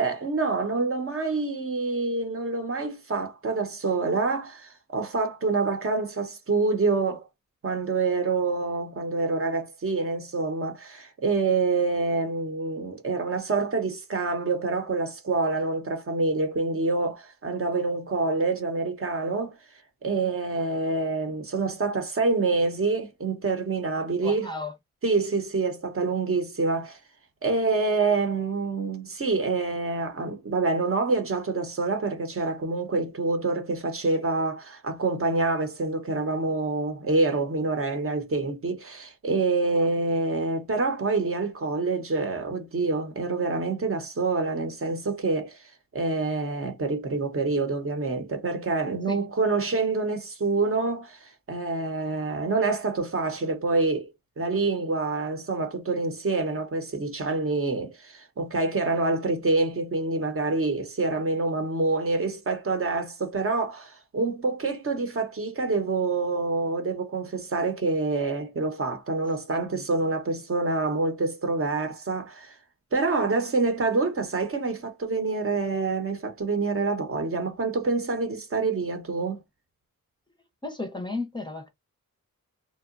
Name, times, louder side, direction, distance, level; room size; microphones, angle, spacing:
voice 1, 0.0-7.3 7.6-19.6 20.0-24.5 25.0-27.0 27.4-72.6 72.9-79.4, right 3 dB, 45° right, 0.8 m, -27 dB
voice 2, 24.2-24.7 49.1-49.3 69.5-69.9 80.6-81.7, left 2 dB, 15° left, 0.6 m, -34 dB
2.8 x 2.1 x 2.4 m
cardioid pair, 85°, 32 cm